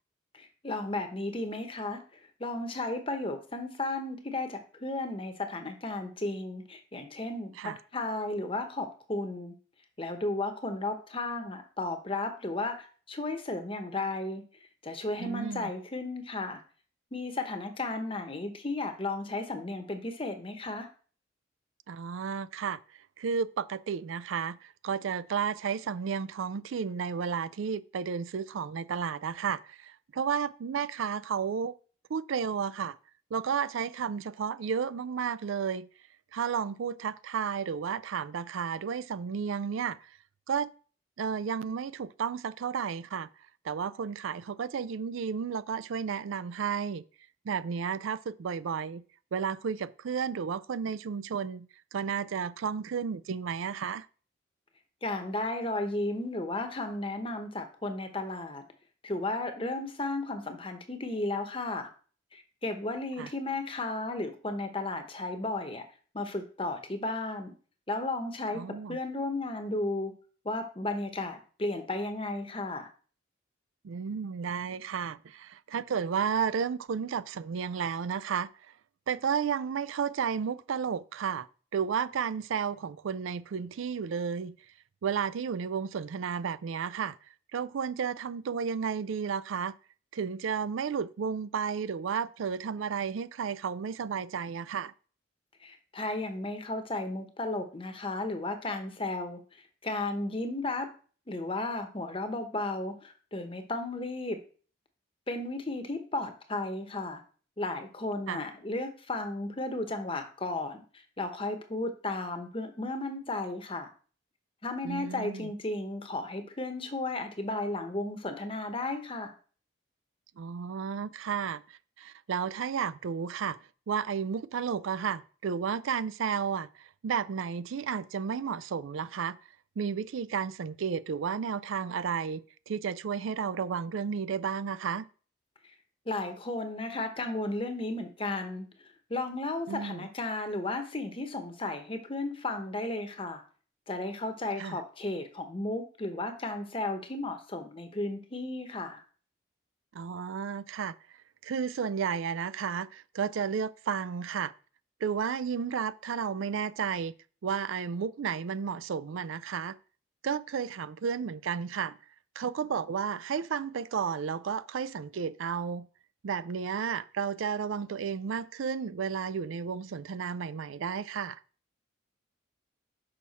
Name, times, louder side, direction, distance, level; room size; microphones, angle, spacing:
voice 1, 0.3-2.0 2.4-9.5 10.0-14.4 14.8-16.6 17.1-20.9 55.0-58.6 59.0-61.9 62.3-65.8 66.1-67.5 67.9-68.6 68.9-70.1 70.4-72.9 95.6-100.9 101.3-104.4 105.3-107.2 107.6-113.9 114.6-119.3 136.1-138.7 139.1-143.4 143.9-149.0, left 2 dB, 25° left, 0.9 m, -34 dB
voice 2, 15.2-15.7 21.9-22.8 23.2-31.7 32.1-33.0 33.3-35.9 36.3-40.1 40.5-40.7 41.2-43.3 43.6-47.0 47.4-49.0 49.3-54.1 63.2-63.3 68.5-69.0 73.8-78.5 79.1-81.5 81.7-84.6 85.0-87.2 87.5-89.7 90.1-94.9 108.3-108.4 114.8-115.5 120.4-123.6 123.9-129.4 129.8-135.1 139.7-140.1 144.6-144.8 149.9-150.9 151.4-154.5 155.0-157.1 157.4-159.8 160.2-162.0 162.4-165.9 166.2-171.4, right 7 dB, 80° right, 0.4 m, -32 dB
6.5 x 5.5 x 4.1 m
head